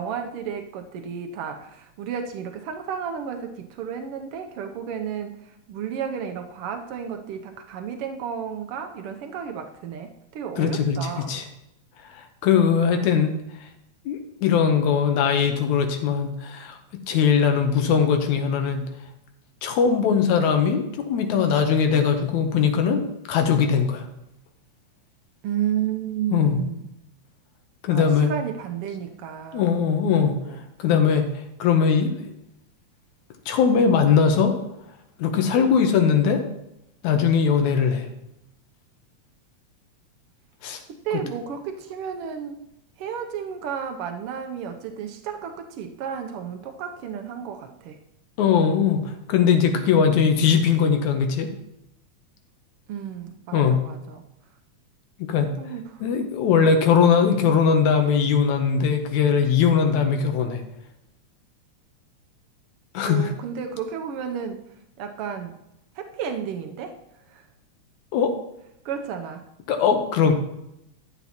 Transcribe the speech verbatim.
영화들의 것들이 다 우리가 지금 이렇게 상상하는 것에서 기초로 했는데 결국에는 물리학이나 이런 과학적인 것들이 다 가미된 건가? 이런 생각이 막 드네. 되게 어렵다. 그렇지, 그렇지, 그렇지. 그 하여튼 이런 거 나이도 그렇지만 제일 나는 무서운 것 중에 하나는 처음 본 사람이 조금 있다가 나중에 돼가지고 보니까는 가족이 된 거야. 음. 응. 그 다음에. 아, 시간이 반대니까. 어, 어, 어. 그 다음에 그러면 처음에 만나서 이렇게 살고 있었는데 나중에 연애를 해. 근데 뭐 그렇게 치면은 헤어짐과 만남이 어쨌든 시작과 끝이 있다는 점은 똑같기는 한 것 같아. 어, 어. 근데 이제 그게 완전히 뒤집힌 거니까, 그치? 음, 맞아, 어. 맞아. 그러니까 음. 원래 결혼한 결혼한 다음에 이혼하는데 그게 아니라 이혼한 다음에 결혼해. 어, 근데 그렇게 보면은 약간 해피엔딩인데? 어? 그렇잖아. 어, 그럼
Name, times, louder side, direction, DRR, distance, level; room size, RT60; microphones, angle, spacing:
voice 1, 0.0-5.4 5.7-11.4 25.4-26.9 27.9-30.6 41.0-42.6 43.0-48.0 52.9-54.2 55.6-56.0 63.1-64.6 65.0-65.6 66.0-67.0 67.3-67.4 68.8-69.5, right 8 dB, 85° right, 5 dB, 1.2 m, -32 dB
voice 2, 10.6-11.4 12.2-13.3 14.1-16.8 17.1-18.8 19.6-24.1 26.3-26.6 27.8-28.3 29.5-30.4 30.8-31.3 31.6-32.3 33.5-34.6 35.2-36.4 37.0-38.1 40.6-40.8 48.4-51.5 53.5-53.8 55.2-55.5 56.0-60.6 62.9-63.3 68.1-68.3 69.7-70.3, left 6 dB, 80° left, 6 dB, 2.3 m, -20 dB
12.5 x 8.1 x 2.9 m, 0.82 s
omnidirectional pair, 3.4 m